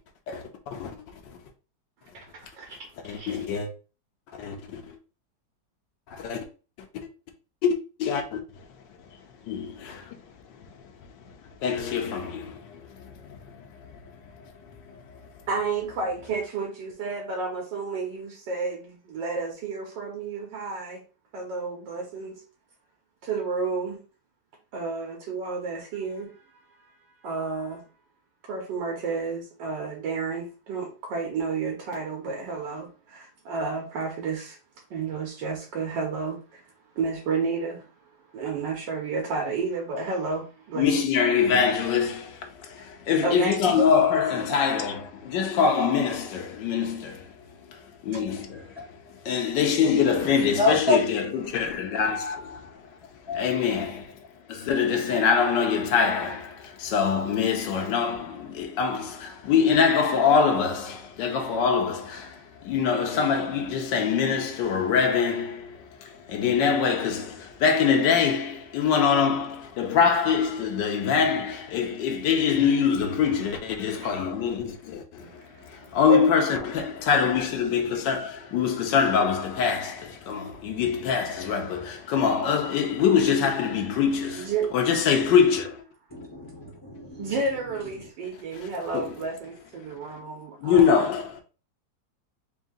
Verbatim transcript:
Thanks to hear from you. I ain't quite catch what you said, but I'm assuming you said, let us hear from you. Hi. Hello. Blessings to the room, uh, to all that's here. Uh, Prophet Martez, uh, Darren, don't quite know your title, but hello. Uh, Prophetess Evangelist Jessica, hello. Miss Renita, I'm not sure of your title either, but hello. Missionary Evangelist. If, okay. if you don't know a person's title, just call them minister, minister, minister. And they shouldn't get offended, especially if they're a good church of the gospel. Amen. Instead of just saying, I don't know your title. So, miss or no. I'm, we And that go for all of us. That go for all of us. You know, if somebody, you just say minister or reverend. And then that way, because back in the day, it went on the prophets, the, the evangelists. If, if they just knew you was a preacher, they just call you minister. Only person title we should have been concerned, we was concerned about was the pastor. Come on, you get the pastors right, but come on, us, it, we was just happy to be preachers, or just say preacher. Generally speaking, hello, blessings to the room. You know.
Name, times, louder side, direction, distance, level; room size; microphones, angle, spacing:
voice 1, 0.3-1.0 1.2-1.4 3.3-3.7 4.4-4.5 6.1-6.5 7.6-8.7 9.0-9.1 9.4-10.2 10.5-15.3 40.8-54.2 54.5-85.8 88.9-89.1 90.6-91.4, left 6 dB, 85° left, 1.4 m, -24 dB
voice 2, 2.6-2.9 15.5-21.0 21.3-22.4 23.2-24.0 24.7-26.6 27.2-27.8 28.5-34.6 34.9-36.6 36.9-37.9 38.3-40.9 43.2-43.9 73.9-74.1 75.2-76.3 84.3-84.7 87.2-90.9, right 4 dB, 80° right, 1.5 m, -31 dB
voice 3, 50.6-51.0 53.3-53.4 86.1-87.3, left 3 dB, 15° left, 1.1 m, -26 dB
3.8 x 2.7 x 3.6 m
omnidirectional pair, 1.9 m